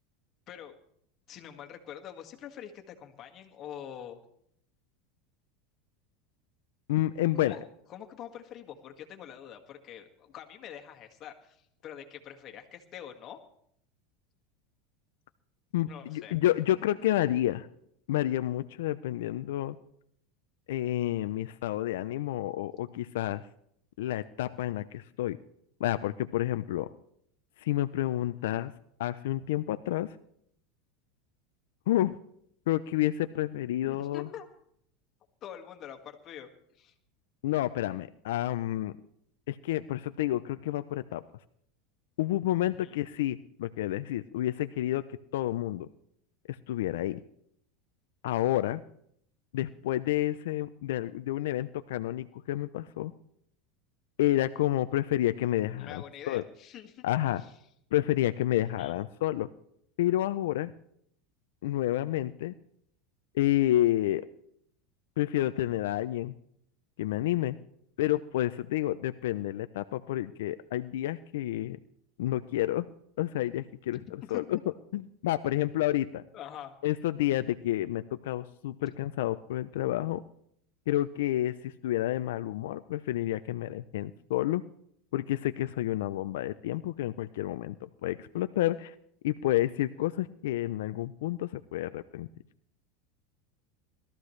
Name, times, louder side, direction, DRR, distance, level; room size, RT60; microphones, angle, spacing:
voice 1, 1.3-4.2 7.4-7.6 7.9-13.4 15.9-16.4 28.5-28.6 33.8-34.5 35.4-36.9 42.7-42.9 55.8-57.0 57.4-57.5 58.6-58.9 73.9-74.4 76.3-76.7, left 10 dB, 35° left, 3 dB, 1.8 m, -45 dB
voice 2, 6.9-7.6 15.7-17.7 18.1-19.8 20.7-23.4 24.0-25.4 25.8-26.9 27.6-28.7 29.0-30.1 31.9-32.2 32.7-34.3 37.4-38.9 39.5-41.2 42.2-45.0 45.3-45.9 46.5-47.2 48.2-48.8 49.5-53.1 54.2-56.4 57.0-57.4 57.9-59.5 60.0-60.7 61.6-62.5 63.3-64.2 65.2-66.3 67.0-67.6 68.0-71.8 72.2-72.9 73.2-74.0 74.3-74.6 74.9-76.2 76.8-80.2 80.9-84.6 85.1-87.8 88.0-88.9 89.2-92.3, left 14 dB, 85° left, 11 dB, 0.4 m, -29 dB
20.5 x 13.5 x 3.2 m, 0.69 s
supercardioid pair, 135°, 0 cm